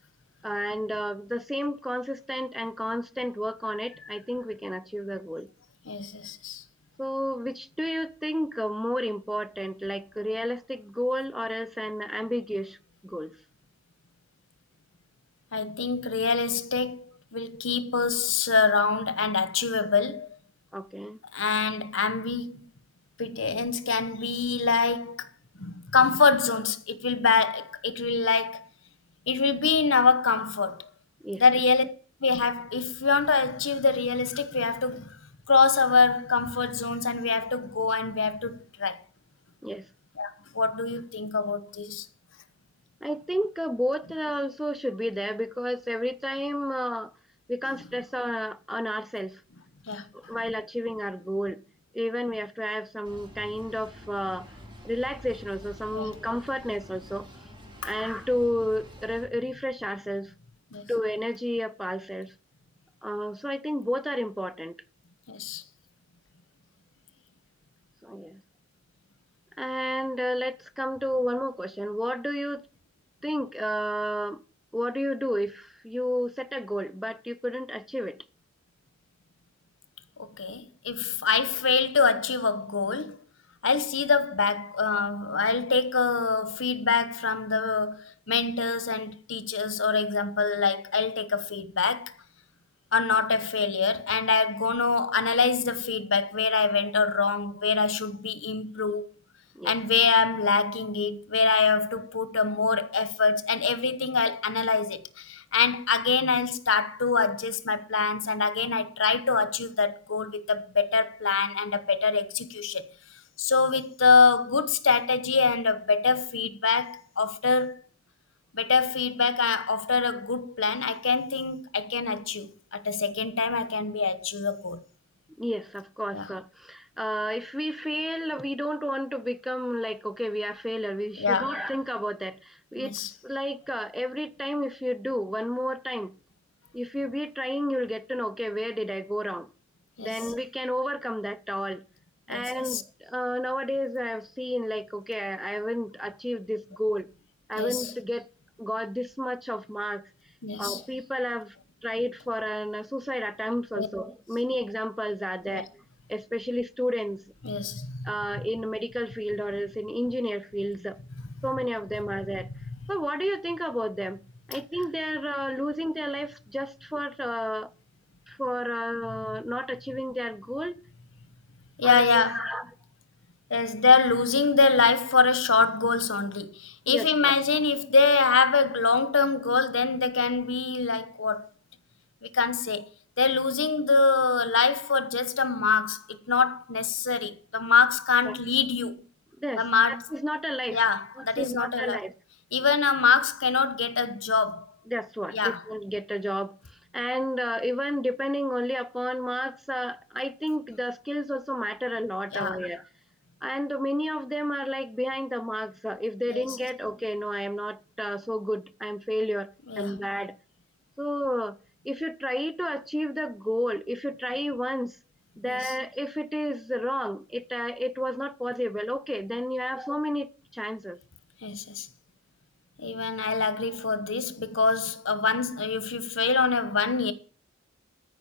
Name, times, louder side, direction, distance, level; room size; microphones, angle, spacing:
voice 1, 0.4-5.5 7.0-12.8 13.0-13.3 20.7-21.2 31.2-31.4 39.6-39.9 43.0-47.1 47.5-49.4 50.1-51.6 51.9-54.5 54.8-57.3 57.8-60.3 60.9-62.3 63.0-64.8 68.0-68.4 69.6-72.6 73.2-74.4 74.7-78.2 99.6-99.8 125.4-136.1 136.7-139.5 140.0-141.8 142.3-147.1 147.5-148.3 148.6-150.1 150.6-151.6 151.8-155.8 156.1-157.3 158.0-161.0 161.4-162.5 162.9-164.2 164.5-167.7 168.3-170.8 171.8-172.7 176.9-177.3 188.2-188.3 189.4-190.8 191.2-192.1 194.9-196.5 196.9-202.9 203.4-210.4 211.0-211.6 211.8-215.0 215.4-221.0, equal, ahead, 0.5 m, -31 dB
voice 2, 5.9-6.6 15.5-17.1 17.3-20.3 21.3-22.7 23.2-25.3 25.6-28.6 29.3-30.9 31.4-31.8 32.2-35.1 35.5-39.0 40.2-42.1 49.9-50.0 55.9-56.2 57.8-57.9 60.7-60.8 65.3-65.6 80.4-83.2 83.6-92.1 92.9-99.0 99.6-112.8 113.4-117.8 118.5-124.8 126.1-126.3 131.2-131.5 132.8-133.1 140.0-140.2 142.3-142.4 142.7-142.8 147.6-147.9 150.4-150.8 153.7-153.9 155.5-155.6 157.4-157.9 171.8-172.5 173.5-181.5 182.2-182.9 183.2-188.9 189.5-190.0 190.7-192.0 192.5-194.6 195.3-195.6 202.3-202.6 206.3-206.4 209.7-209.9 215.4-215.6 221.4-221.9 222.8-227.1, left 5 dB, 85° left, 1.1 m, -24 dB
sound 1, 53.0-59.3, left 1 dB, 25° right, 3.9 m, -47 dB
14.0 x 5.3 x 7.3 m
head